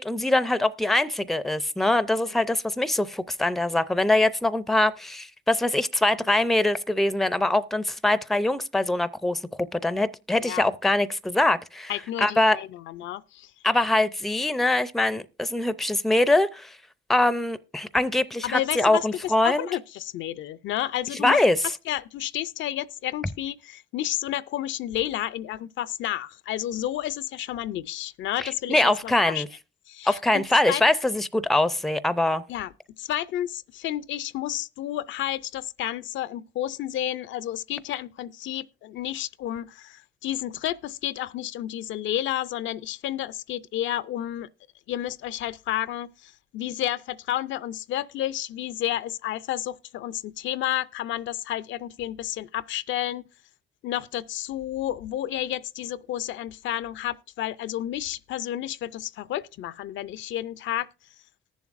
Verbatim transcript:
und sie dann halt auch die Einzige ist, ne? Das ist halt das, was mich so fuchst an der Sache. Wenn da jetzt noch ein paar, was weiß ich, zwei, drei Mädels gewesen wären, aber auch dann zwei, drei Jungs bei so einer großen Gruppe, dann hätte hätte ich ja Ja, auch gar nichts gesagt. halt nur die Aber, eine, ne? aber halt sie, ne? Ich meine, ist ein hübsches Mädel. Ähm, angeblich Aber hat sie weißt du auch was, einen du bist auch ein Freund. hübsches Mädel, ne? Also Ich du weiß. hast ja, du stehst ja jetzt irgendwie nicht so einer komischen Leila in irgendwas nach. Also so ist es ja schon mal nicht, ne? Das will ich Nee, auf erstmal keinen, klarstellen. auf keinen Und Fall. Ich weiß, dass ich gut aussehe, aber Ja, zweitens finde ich, musst du halt das Ganze im Großen sehen. Also es geht ja im Prinzip nicht um diesen Trip, es geht auch nicht um diese Lela, sondern ich finde, es geht eher um, ihr müsst euch halt fragen, wie sehr vertrauen wir uns wirklich, wie sehr ist Eifersucht für uns ein Thema, kann man das halt irgendwie ein bisschen abstellen. Noch dazu, wo ihr jetzt diese große Entfernung habt, weil also mich persönlich wird das verrückt machen, wenn ich jeden Tag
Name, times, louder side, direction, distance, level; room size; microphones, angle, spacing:
voice 1, 0.0-9.4 9.7-11.9 12.2-12.6 13.6-16.7 17.1-19.7 21.2-21.6 28.4-29.5 30.1-32.4, left 2 dB, ahead, 0.4 m, -23 dB
voice 2, 11.9-13.5 18.4-21.4 21.9-29.4 29.9-30.8 32.5-32.7 33.0-44.5 44.9-53.3 53.8-60.9, left 12 dB, 75° left, 0.4 m, -31 dB
19.5 x 7.1 x 2.4 m
cardioid pair, 90°, 20 cm